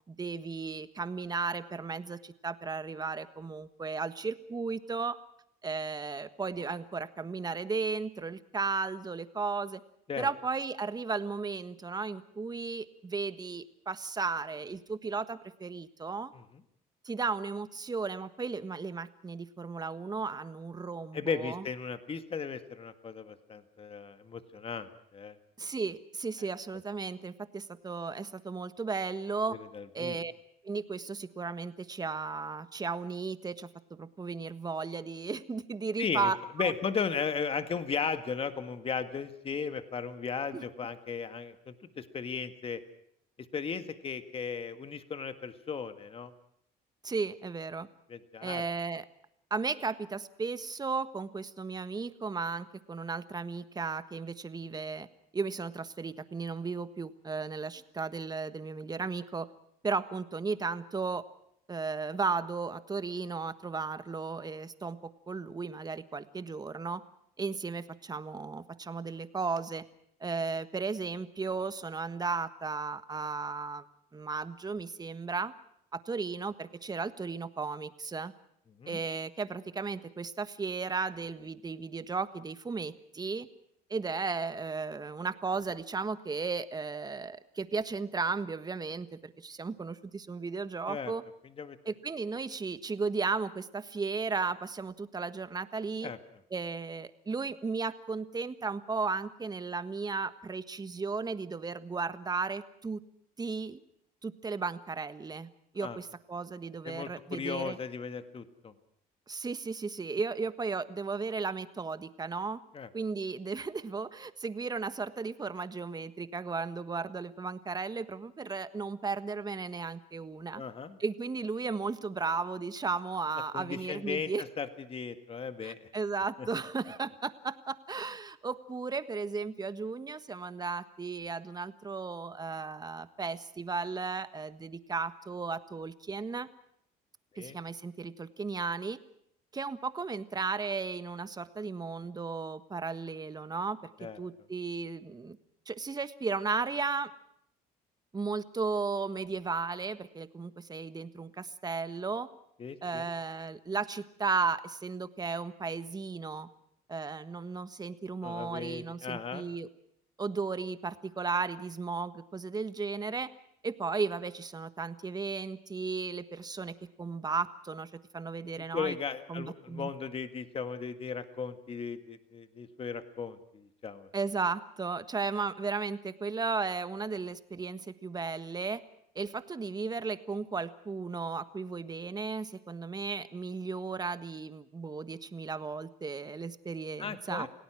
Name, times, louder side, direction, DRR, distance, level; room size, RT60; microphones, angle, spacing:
voice 1, 0.1-5.2 5.6-9.8 10.2-16.3 17.0-21.6 25.6-29.6 29.9-30.3 30.6-33.7 34.0-36.7 40.5-40.6 47.0-47.9 48.4-49.0 49.5-55.1 55.3-59.5 59.8-61.2 61.7-65.0 65.3-67.0 67.4-69.8 70.2-73.8 74.1-75.5 75.9-78.3 78.9-83.5 83.9-91.2 91.8-96.1 96.5-103.0 103.4-103.8 104.2-105.5 105.7-107.8 109.3-112.6 112.9-120.6 121.0-124.4 125.6-136.5 137.3-139.0 139.5-143.8 144.2-145.4 145.7-147.1 148.1-152.3 152.8-156.5 156.9-159.7 160.2-163.3 163.6-169.0 169.3-169.9 174.1-178.8 179.1-187.5, right 4 dB, 25° right, 12 dB, 1.4 m, -35 dB
voice 2, 21.1-25.4 29.5-30.2 36.0-42.8 43.5-46.3 48.1-48.6 78.8-79.0 90.9-91.1 91.6-91.8 96.0-96.2 105.8-106.0 106.8-108.7 112.7-112.9 120.6-121.0 123.5-125.9 126.4-126.5 137.3-137.6 144.0-144.2 152.6-153.1 158.2-159.5 168.7-174.1 187.0-187.5, left 6 dB, 35° left, 10 dB, 1.9 m, -36 dB
28.5 x 17.5 x 6.1 m, 0.72 s
cardioid pair, 110°, 17 cm